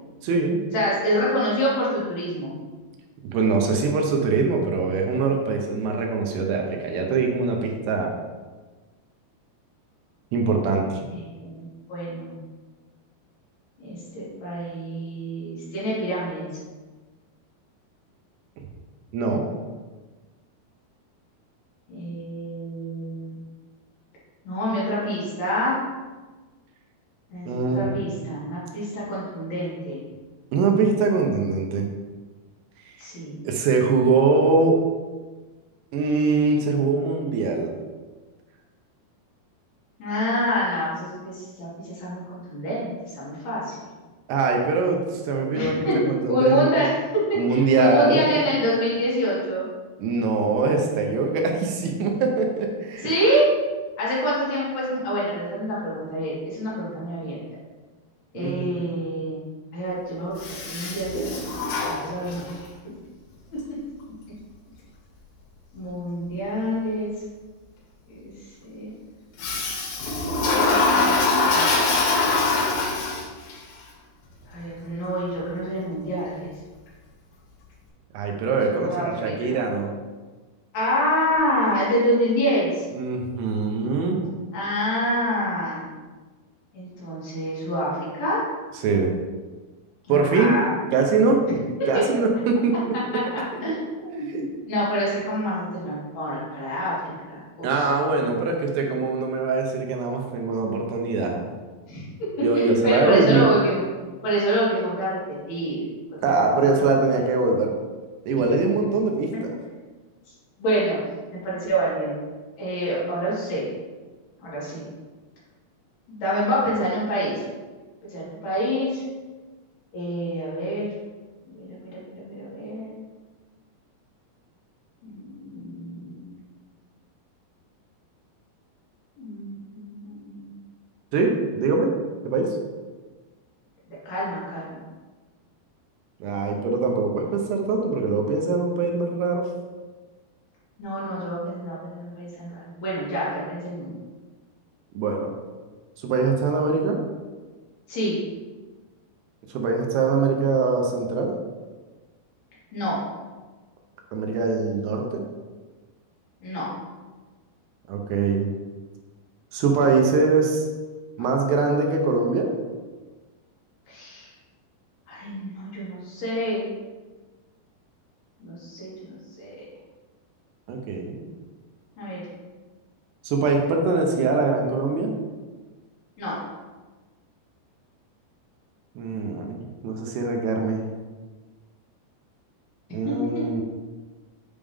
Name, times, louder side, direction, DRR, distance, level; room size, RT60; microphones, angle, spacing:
voice 1, 0.2-0.6 3.3-8.1 10.3-11.0 19.1-19.4 27.5-28.1 30.5-31.9 33.4-34.8 35.9-37.7 44.3-45.8 46.1-46.7 47.4-48.3 50.0-53.1 58.4-58.8 78.1-79.9 82.9-84.2 88.8-89.1 90.1-90.5 90.9-91.5 91.9-93.0 94.3-94.5 97.6-101.5 102.4-103.4 106.2-107.7 108.2-109.5 131.1-131.9 132.2-132.6 136.2-139.5 144.9-145.3 146.0-147.0 149.5-151.3 154.1-155.2 157.9-158.5 159.5-160.7 161.2-162.5 170.7-171.2 173.2-175.1 179.0-180.8 182.9-183.6, right 4 dB, 85° right, 2 dB, 2.9 m, -22 dB
voice 2, 0.7-2.5 11.1-12.4 13.8-16.5 21.9-23.4 24.5-25.8 27.3-30.0 33.0-33.4 40.0-43.9 45.5-46.0 46.3-49.7 53.0-53.5 54.0-57.4 58.3-59.4 59.7-61.2 61.9-62.5 62.8-62.9 63.5-63.8 65.7-67.1 68.1-68.3 68.7-68.9 70.5-72.3 74.5-76.5 78.8-79.7 80.7-82.9 84.5-85.9 86.7-88.4 90.1-90.8 91.5-91.6 91.9-92.0 93.1-97.9 101.9-103.9 104.2-105.8 106.1-106.6 108.4-108.5 110.6-111.0 111.3-112.2 112.6-113.7 114.4-114.8 116.1-117.4 118.0-119.0 119.9-120.9 121.5-123.0 125.0-126.3 129.2-130.6 133.9-134.8 140.8-143.9 147.9-148.2 152.7-153.0 156.4-156.7 163.9-164.3 165.1-166.7 168.4-169.7 172.0-172.2 176.2-176.4 183.0-183.6, equal, 70° left, -8 dB, 3.9 m, -27 dB
Toilet flush, 60.4-62.6 69.4-73.5, left 3 dB, 90° left, 3.5 m, -23 dB
8.4 x 3.5 x 3.5 m, 1.3 s
omnidirectional pair, 4.7 m